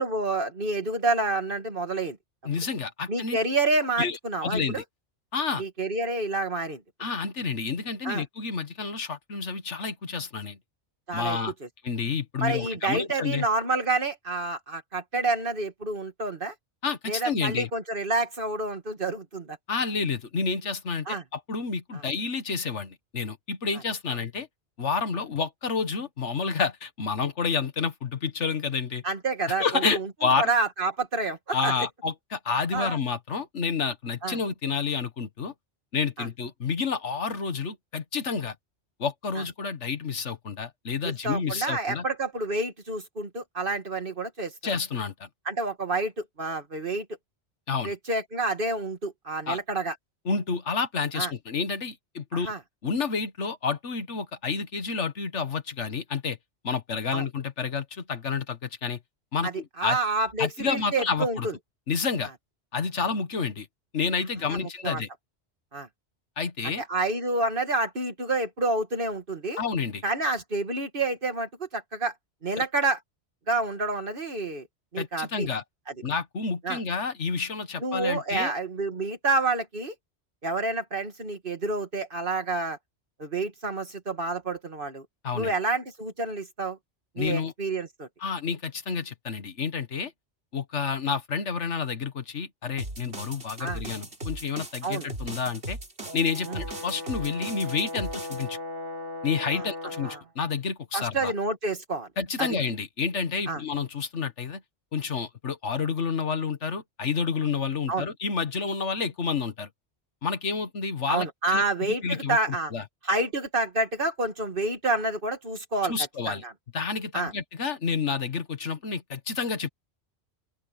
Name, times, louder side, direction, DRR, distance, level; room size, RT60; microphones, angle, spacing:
voice 1, 0.0-2.2 3.1-4.8 5.6-6.8 8.0-8.2 11.1-11.7 12.4-16.5 17.1-19.6 21.1-21.2 21.9-22.0 29.0-30.1 30.4-31.9 32.7-33.0 34.2-34.4 36.2-36.3 39.4-39.5 41.0-44.5 45.5-47.1 47.8-49.9 51.1-51.3 52.3-52.6 57.1-57.3 59.4-61.6 64.5-65.0 65.7-65.9 66.6-69.6 70.0-72.1 72.4-73.0 73.5-74.7 74.9-75.5 76.6-76.8 77.8-79.9 80.4-82.8 83.2-85.1 85.3-86.8 87.2-88.1 93.6-93.8 94.8-95.1 96.5-96.6 99.5-99.6 100.0-100.2 100.9-102.1 102.4-102.5 103.5-103.6 107.9-108.1 111.1-112.7 113.0-115.9 116.3-116.5 117.1-117.3, right 2 dB, 50° right, 2.5 m, -28 dB
voice 2, 2.5-3.4 4.0-4.8 5.3-5.6 7.0-10.6 11.1-11.5 11.8-13.5 16.8-17.7 19.7-24.5 24.8-29.0 29.5-30.5 31.5-35.5 35.9-38.6 39.0-42.0 44.6-45.3 47.7-47.9 49.5-49.6 50.3-52.5 52.8-56.4 56.6-59.0 59.3-60.0 60.4-61.5 61.9-62.3 62.7-63.7 63.9-65.1 66.4-66.8 69.6-70.0 72.6-72.7 75.0-75.6 76.0-78.5 85.2-85.5 87.2-87.5 88.2-90.1 90.5-95.8 96.1-98.6 99.2-101.3 102.2-104.6 104.9-109.7 110.2-112.8 115.9-116.4 116.7-119.7, left 5 dB, 90° left, 1.8 m, -29 dB
sound 1, 92.8-98.4, right 1 dB, 65° right, 4.9 m, -38 dB
Brass instrument, 96.1-100.3, left 1 dB, 90° right, 2.5 m, -38 dB
open air
omnidirectional pair, 1.2 m